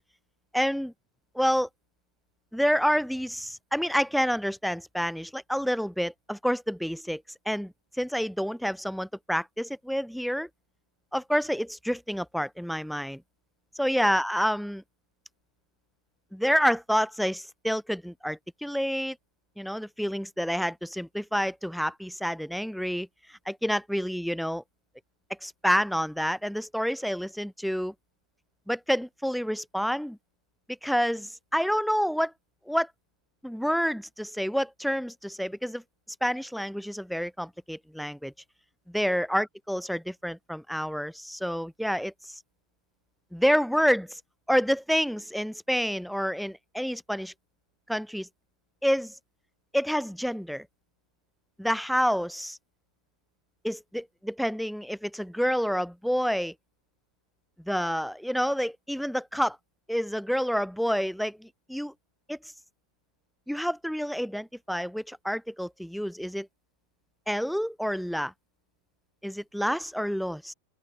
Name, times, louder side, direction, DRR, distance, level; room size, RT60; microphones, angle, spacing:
voice 1, 0.5-0.9 1.3-1.7 2.5-10.5 11.1-13.2 13.8-14.8 16.3-19.2 19.6-23.1 23.5-24.6 25.4-27.9 28.7-30.2 30.8-32.3 32.7-32.9 33.4-35.8 36.2-38.3 38.9-42.1 43.3-44.2 44.5-47.3 47.9-48.3 48.8-49.1 49.7-50.7 51.6-52.6 53.6-56.5 57.6-59.6 59.9-61.9 62.3-62.4 63.5-66.5 67.3-68.3 69.2-70.5, equal, ahead, 0.5 m, -28 dB
open air
figure-of-eight pair, 90°, 0 cm